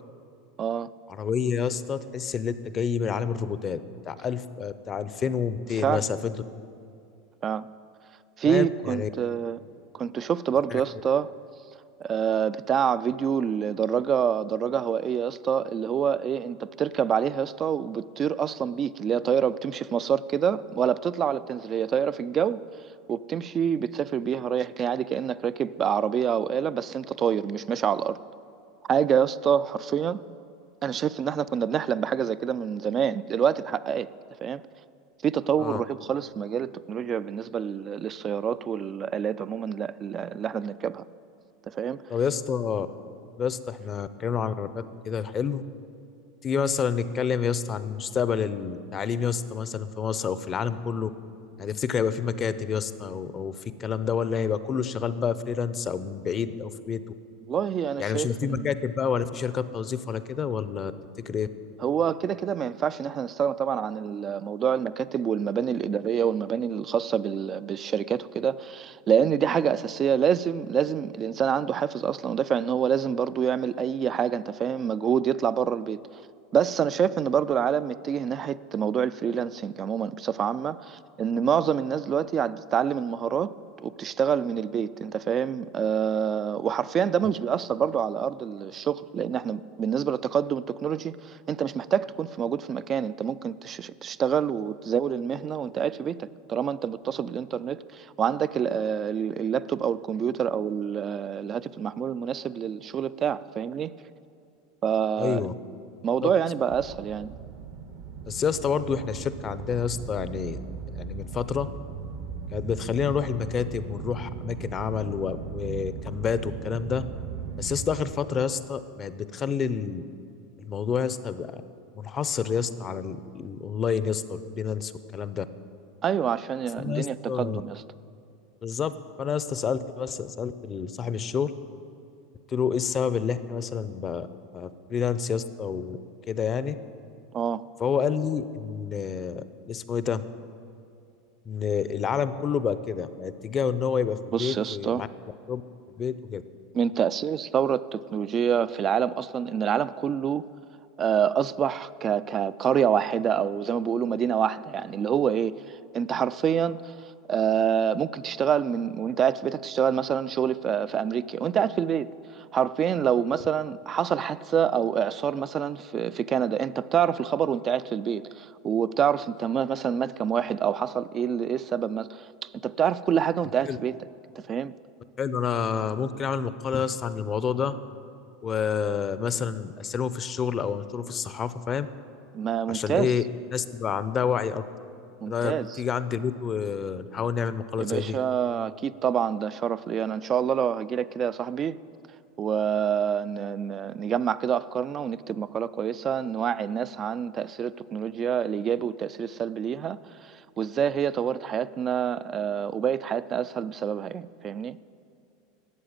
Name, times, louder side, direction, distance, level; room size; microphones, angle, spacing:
voice 1, 0.6-0.9 5.8-6.0 7.4-7.7 8.4-9.6 9.9-11.3 12.0-22.6 23.1-28.2 28.9-30.2 30.8-34.1 34.4-34.6 35.2-41.0 41.7-42.0 57.5-58.7 61.8-76.0 76.5-83.5 83.8-103.9 104.8-105.4 106.0-107.3 126.0-127.8 137.3-137.6 144.3-145.1 146.7-150.4 151.0-156.8 157.3-174.0 174.4-174.7 182.3-183.1 185.2-185.7 187.8-191.8 192.4-204.8, right 8 dB, 30° right, 0.4 m, -27 dB
voice 2, 1.1-6.3 8.4-9.1 10.7-10.8 35.6-35.8 42.1-42.9 43.4-45.6 46.4-51.1 51.6-57.0 58.0-60.9 61.3-61.5 105.2-105.5 106.2-106.3 108.3-110.6 110.9-111.7 112.5-117.0 117.6-120.0 120.6-121.6 122.0-125.4 126.8-127.6 128.6-128.9 129.2-131.5 132.5-134.3 134.5-136.0 136.3-136.7 137.8-140.2 141.5-145.1 145.5-145.6 146.0-146.4 173.6-173.8 175.2-177.8 178.4-181.9 182.7-183.2 183.5-184.6 185.3-188.2, left 7 dB, 30° left, 0.6 m, -28 dB
sound 1, 106.7-118.1, right 6 dB, 60° right, 1.0 m, -38 dB
12.5 x 7.9 x 9.0 m
supercardioid pair, 120°, 0 cm